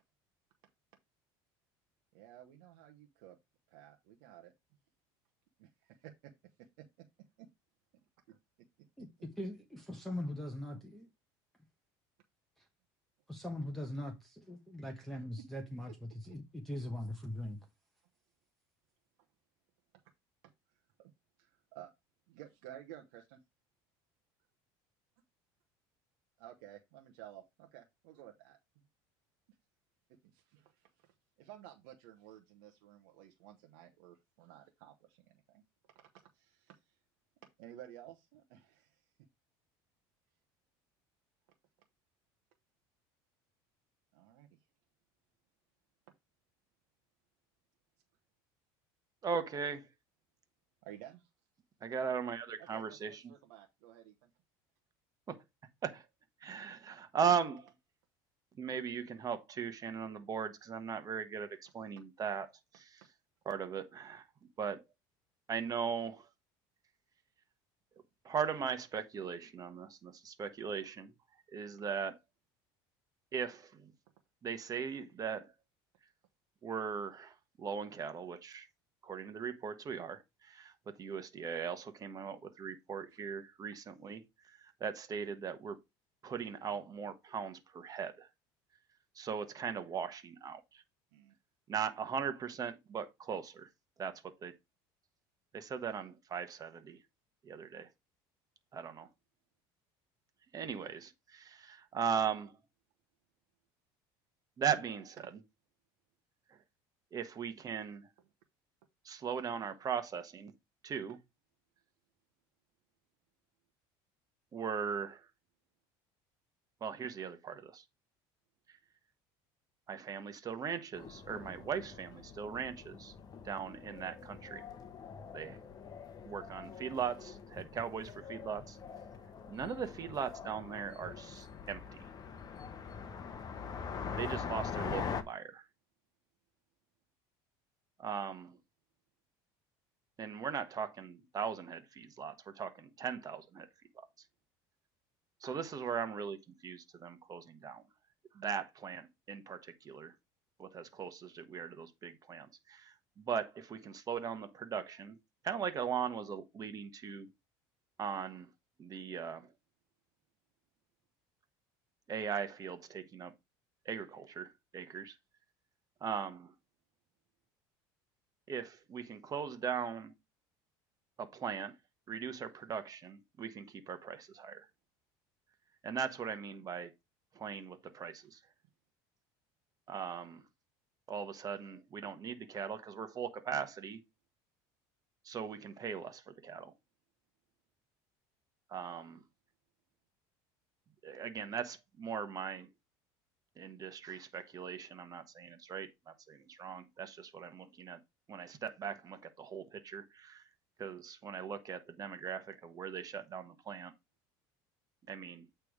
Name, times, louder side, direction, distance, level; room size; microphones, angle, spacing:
voice 1, 2.1-3.4 3.7-4.5 5.6-6.3 6.6-6.9 7.4-7.5 8.3-8.4 9.0-9.1 10.7-10.8 16.3-16.4 21.0-21.1 21.4-21.9 22.3-23.4 26.4-28.8 30.3-31.1 31.4-35.6 35.9-36.0 36.3-36.8 37.6-39.0 44.1-44.5 50.8-51.3 52.6-54.3 83.1-83.2 91.1-91.4, right 13 dB, 85° right, 0.9 m, -54 dB
voice 2, 9.4-11.1 13.3-14.1 14.5-15.9 16.2-17.6, left 1 dB, ahead, 1.2 m, -40 dB
voice 3, 49.2-49.9 51.8-53.2 55.3-55.4 55.8-56.0 56.4-57.7 58.6-62.5 62.7-62.9 63.5-64.2 64.6-64.8 65.5-66.3 68.2-71.1 71.5-72.2 73.3-73.9 74.4-75.5 76.6-78.7 79.0-80.7 81.0-84.2 84.6-85.8 86.2-88.3 89.1-90.8 91.7-93.7 94.0-94.1 94.4-94.5 95.5-97.0 97.4-97.9 98.7-99.1 100.5-102.5 104.6-105.2 107.1-108.0 109.0-110.5 110.8-111.2 114.5-115.2 116.8-117.8 119.9-123.1 123.4-124.6 125.3-125.6 126.2-128.8 129.5-131.8 134.2-135.6 138.0-138.6 140.2-143.7 145.4-147.8 148.3-150.1 150.6-155.2 155.4-157.3 158.0-158.5 158.8-159.5 162.1-163.3 163.8-165.2 166.0-166.5 168.5-170.1 171.2-171.7 172.1-174.7 175.8-176.9 177.3-178.4 179.9-180.4 181.1-184.0 185.2-186.7 188.7-189.2 191.0-192.7 193.6-198.0 198.3-200.4 200.8-203.9 205.1-205.4, right 7 dB, 35° right, 1.2 m, -39 dB
sound 1, 120.9-135.2, left 6 dB, 35° left, 0.9 m, -44 dB
8.5 x 3.4 x 4.8 m
supercardioid pair, 120°, 11 cm